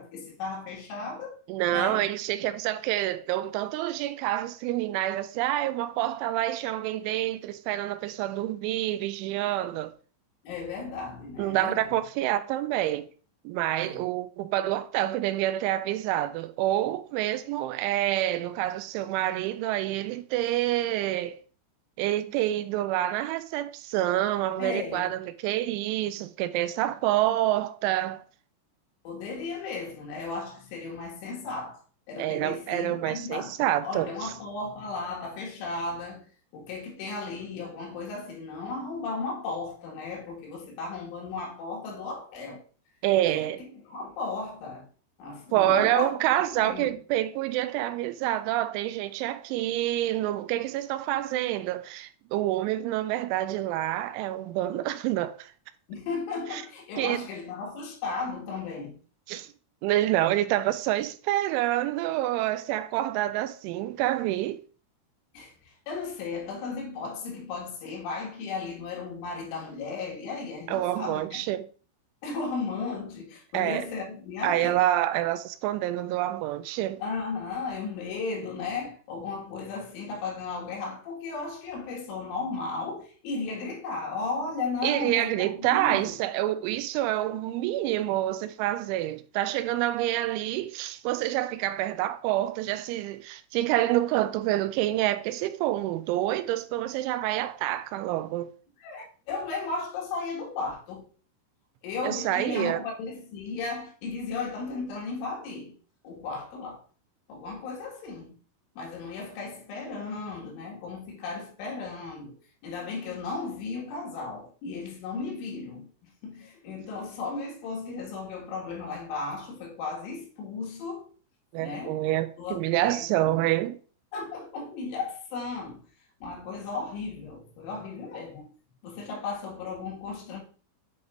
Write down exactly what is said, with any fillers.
Porque se tava fechada, Não, né? eles tinham que avisar, porque dão tantos de casos criminais assim, ah, uma porta lá e tinha alguém dentro, esperando a pessoa dormir, vigiando. É verdade, Não dá para né? confiar também. Mas o culpa do hotel que devia ter avisado. Ou mesmo, é, no caso do seu marido, aí ele ter, ele ter ido lá na recepção, É, averiguado o que que é isso, porque tem essa porta. poderia mesmo, né? Eu acho que seria o mais sensato. Era ter Era, era o descido e mais perguntado. Ó, sensato. tem uma porta lá, tá fechada. O que é que tem ali? Alguma coisa assim. Não arrombar uma porta, né? Porque você tá arrombando uma porta do hotel. Tem É, que ter uma porta. Uma fora o porta casal que firme. bem podia ter avisado, ó, tem gente aqui, no, o que que vocês estão fazendo? O homem, na verdade, lá é um banana. Eu acho que Que ele estava assustado também. Ele não, ele estava só esperando ser acordado assim, nunca vi. Eu não sei, é tantas hipóteses que pode ser. Vai que ali não era o marido da mulher, e aí, a gente É o não sabe, né? amante. É o amante, podia É, ser assim, aí aí. ela, ela se escondendo do amante. Aham, é um medo, né? Alguma coisa assim, tá fazendo algo errado. Porque eu acho que a pessoa normal iria gritar: Olha, não, Iria não faça gritar, isso isso. é, o- isso é o mínimo você fazer. Tá chegando alguém ali, você já fica perto da porta, já se fica ali no canto vendo quem é, porque se for um doido, você já vai e ataca logo. Eu mesmo acho que eu saía do quarto. Eu Eu vestia minha saía. roupa, descia e dizia: Olha, estão tentando invadir o quarto lá. Alguma coisa assim. Mas eu não ia ficar esperando, né? Como ficar esperando. Ainda bem que eu não vi o casal e eles não me viram. Então, só meu esposo que resolveu o problema lá embaixo, foi quase expulso, né? Vergonha, Do que hotel. humilhação, hein? Humilhação. Uma coisa horrível. Foi horrível mesmo. Você já passou por algum constrangimento?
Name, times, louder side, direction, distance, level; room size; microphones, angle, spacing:
voice 1, 0.0-1.4 1.7-2.1 10.4-11.9 13.8-14.0 24.6-25.1 29.1-31.8 32.1-33.5 33.8-42.6 43.3-44.9 45.2-46.1 46.4-47.0 55.9-59.0 65.3-65.5 65.9-71.4 72.2-74.8 77.0-86.2 98.8-101.1 101.8-105.8 106.0-106.8 107.3-108.4 108.8-112.4 112.6-121.1 121.6-122.0 122.4-123.4 124.1-125.8 126.2-128.5 128.8-130.4, left 4 dB, 90° left, 4.2 m, -35 dB
voice 2, 1.5-9.9 11.4-13.1 13.5-21.4 22.0-28.2 32.2-34.3 43.0-43.6 45.5-55.5 56.5-56.6 57.0-57.3 59.3-59.5 59.8-64.6 70.7-71.7 73.5-73.8 74.4-77.0 84.8-98.5 102.0-102.8 121.5-123.8, right 14 dB, 85° right, 3.0 m, -27 dB
9.0 x 3.9 x 3.5 m
omnidirectional pair, 5.4 m